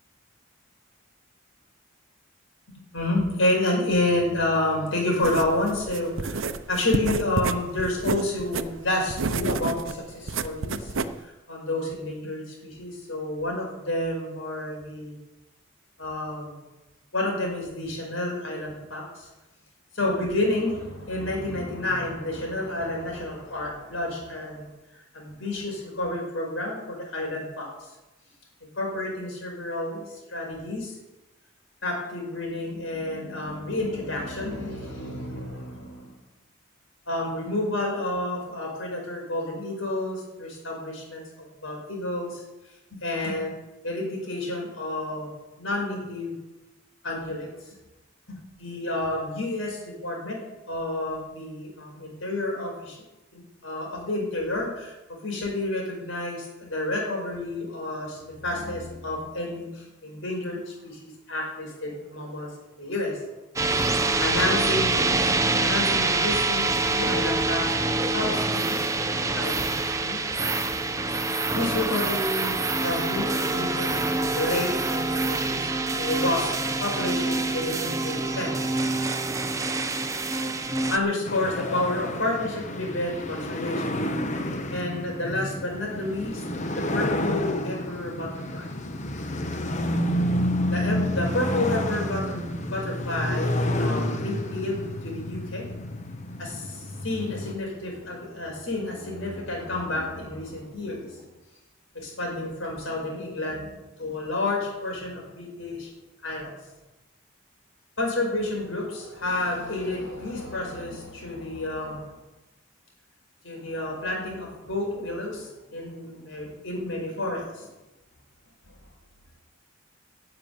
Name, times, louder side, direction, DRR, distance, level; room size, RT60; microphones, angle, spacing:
voice 1, 2.9-10.9 11.2-15.2 16.0-16.5 17.1-19.3 19.9-24.7 25.1-27.7 28.7-31.0 31.8-36.1 37.1-42.4 42.9-43.5 43.8-45.3 45.6-46.4 47.0-47.7 48.3-50.4 50.7-53.0 53.3-55.0 55.2-62.5 62.8-63.2 64.2-67.8 68.1-69.7 70.0-70.2 71.5-72.6 72.8-75.7 76.0-76.5 76.8-78.7 80.9-84.1 84.7-86.4 86.7-88.7 90.7-92.4 92.7-93.5 93.8-95.7 96.4-101.3 102.0-105.9 106.2-106.5 108.0-112.1 113.4-117.7, left 2 dB, 80° left, 0 dB, 5.1 m, -30 dB
sound 1, 5.2-11.2, right 4 dB, 80° right, 0.7 m, -30 dB
sound 2, 63.6-81.0, right 3 dB, 15° right, 0.8 m, -26 dB
sound 3, 81.3-97.5, left 1 dB, 35° left, 1.1 m, -29 dB
12.5 x 6.9 x 9.3 m, 1.0 s
head